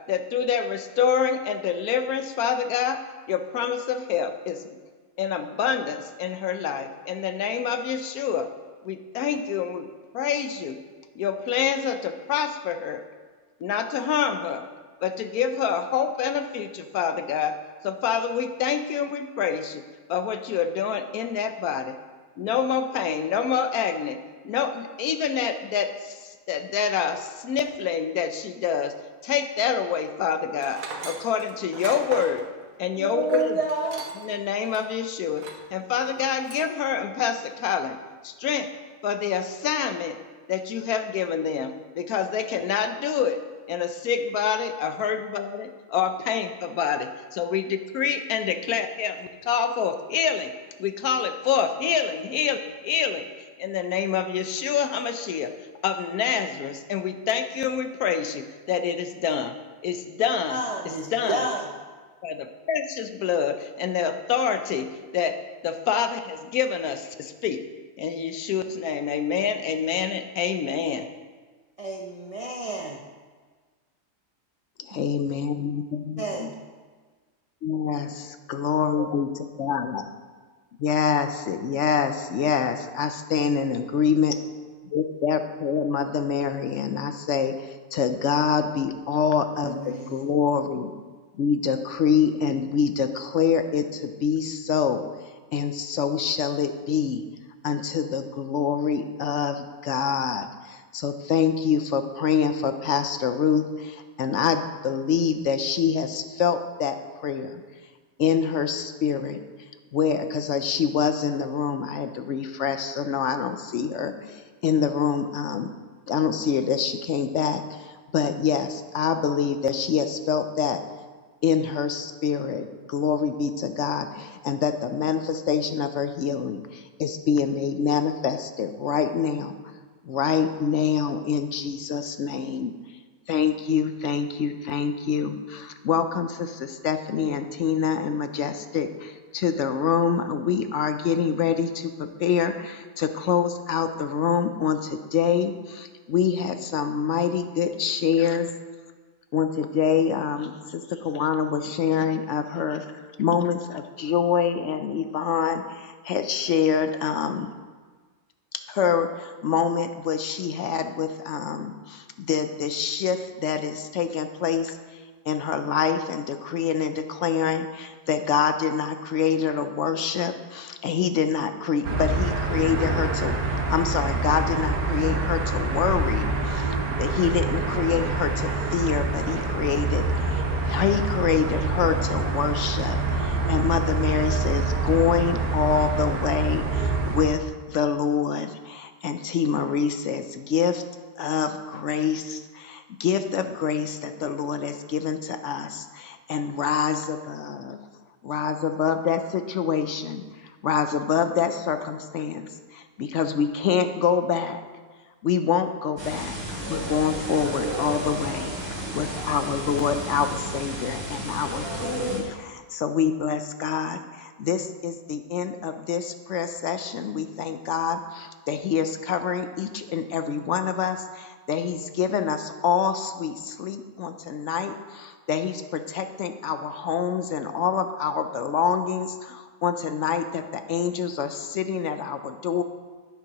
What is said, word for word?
that through that restoring and deliverance, Father God, your promise of help is in abundance in her life. In the name of Yeshua, we thank you and we praise you. Your plans are to prosper her, not to harm her, but to give her a hope and a future, Father God. So, Father, we thank you and we praise you for what you are doing in that body. No more pain, no more agony, no, even that that that, that uh, sniffling that she does. Take that away, Father God, according to your word and your will, in the name of Yeshua. And Father God, give her and Pastor Colin strength for the assignment that you have given them, because they cannot do it in a sick body, a hurt body, or a painful body. So we decree and declare health. We call for healing. We call it forth healing, healing, healing, in the name of Yeshua HaMashiach of Nazareth. And we thank you and we praise you that it is done. It's done. It's done. By the precious blood and the authority that the Father has given us to speak. In Yeshua's name, amen, amen, and amen. Amen. Amen. Amen. Yes, glory be to God. Yes, yes, yes. I stand in agreement with that prayer, Mother Mary, and I say, to God be all of the glory. We decree and we declare it to be so, and so shall it be, unto the glory of God. So thank you for praying for Pastor Ruth, and I believe that she has felt that prayer in her spirit, where, because she was in the room, I had to refresh, so no, I don't see her in the room. Um, I don't see her that she came back, but yes, I believe that she has felt that in her spirit. Glory be to God. And that the manifestation of her healing is being made manifested right now, right now in Jesus' name. Thank you, thank you, thank you. Welcome, Sister Stephanie and Tina and Majestic, to the room. We are getting ready to prepare to close out the room on today. We had some mighty good shares on today. Um, Sister Kawana was sharing of her moments of joy, and Yvonne had shared um, her moment what she had with um, the, the shift that is taking place in her life, and decreeing and declaring that God did not create her to worship, and he did not create, but he created her to, I'm sorry, God did not create her to worry, that he didn't create her to fear, but he created, he created her to worship. And Mother Mary says, going all the way with the Lord. And T. Marie says, gift of grace, gift of grace that the Lord has given to us, and rise above, rise above that situation, rise above that circumstance, because we can't go back. We won't go back. We're going forward all the way with our Lord, our Savior, and our King. So we bless God. This is the end of this prayer session. We thank God that he is covering each and every one of us, that he's given us all sweet sleep on tonight, that he's protecting our homes and all of our belongings on tonight, that the angels are sitting at our door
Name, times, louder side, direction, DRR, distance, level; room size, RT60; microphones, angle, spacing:
voice 1, 0.1-3.0 3.3-4.8 5.2-8.5 8.8-9.9 10.1-10.8 11.2-13.0 13.6-14.6 15.0-17.5 17.8-19.8 20.1-21.9 22.4-24.2 24.4-28.9 29.2-32.4 32.8-33.6 34.2-35.4 35.7-38.0 38.2-38.7 39.0-40.2 40.5-43.4 43.7-50.5 50.8-53.3 53.6-55.5 55.8-59.6 59.8-61.5 62.2-64.9 65.1-65.3 65.6-67.6 68.0-71.1, left 8 dB, 90° left, 9 dB, 1.2 m, -27 dB
Tools, 30.6-34.4 34.7-34.8 35.3-35.7 36.1-36.7, right 3 dB, 70° right, 1.4 m, -38 dB
voice 2, 32.9-34.0 60.5-61.7 71.8-73.0 74.9-75.0 76.2-76.5 89.6-90.3, right 2 dB, 45° right, -1 dB, 0.4 m, -30 dB
voice 3, 74.8-76.5 77.6-80.0 80.8-84.4 84.9-87.5 87.9-90.9 91.4-95.0 95.5-97.2 97.6-107.6 108.2-109.4 109.9-114.4 114.6-115.7 116.1-120.8 121.4-129.6 130.1-132.7 133.3-148.5 149.3-152.9 153.2-157.5 158.7-164.8 165.3-173.3 173.7-190.8 191.2-197.8 198.2-200.2 200.6-204.6 205.2-232.6, left 7 dB, 65° left, 9 dB, 0.8 m, -26 dB
sound 1, 171.8-187.3, right 3 dB, 85° right, 1.5 m, -26 dB
sound 2, 206.0-212.2, right 1 dB, 15° right, 3.1 m, -32 dB
10.5 x 9.0 x 2.9 m, 1.4 s
omnidirectional pair, 1.5 m